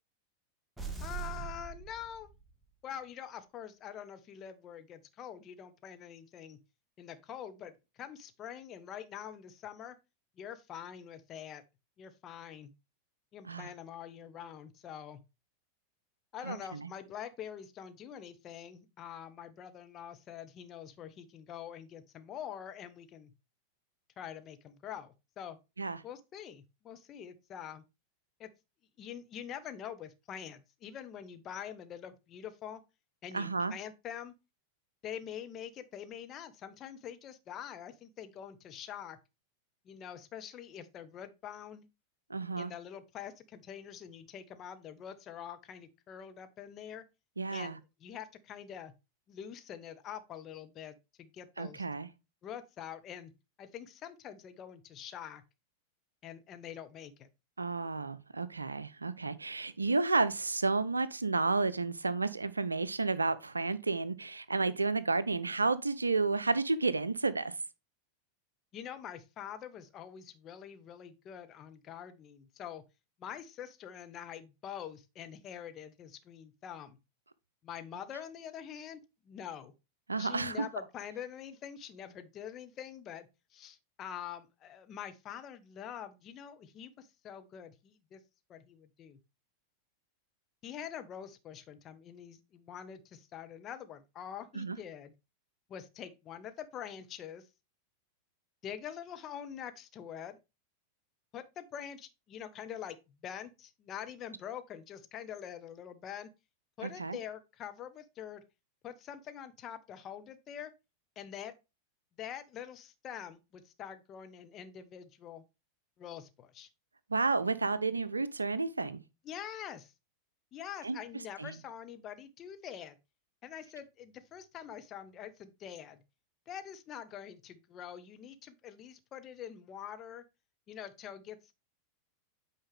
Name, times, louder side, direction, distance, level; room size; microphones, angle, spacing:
sound 1, 0.8-2.6, right 6 dB, 10° right, 1.5 m, -41 dB
voice 1, 1.0-2.3 2.8-6.6 7.0-10.0 10.4-11.6 12.0-12.7 13.3-15.2 16.3-23.3 24.2-25.6 26.0-27.8 28.4-28.5 29.0-32.8 33.2-34.3 35.0-39.2 39.8-41.9 42.6-47.0 47.5-48.9 49.3-51.8 52.4-53.3 53.6-55.4 56.2-57.3 68.7-72.8 73.2-77.0 77.6-79.7 80.2-88.2 88.5-89.2 90.6-95.1 95.7-97.5 98.6-100.4 101.3-106.3 106.8-108.4 108.8-110.7 111.2-111.5 112.2-115.4 116.0-116.7 119.2-119.9 120.5-123.0 123.4-126.0 126.5-130.2 130.7-131.5, left 9 dB, 30° left, 1.0 m, -45 dB
voice 2, 16.4-16.9 25.8-26.0 33.3-33.7 42.3-42.7 47.4-47.8 51.6-52.1 57.6-67.6 80.1-80.7 94.5-94.8 106.8-107.2 117.1-119.0 120.8-121.0 121.4-121.6, right 3 dB, 80° right, 0.5 m, -31 dB
8.8 x 4.8 x 3.5 m
figure-of-eight pair, 90°, 0 cm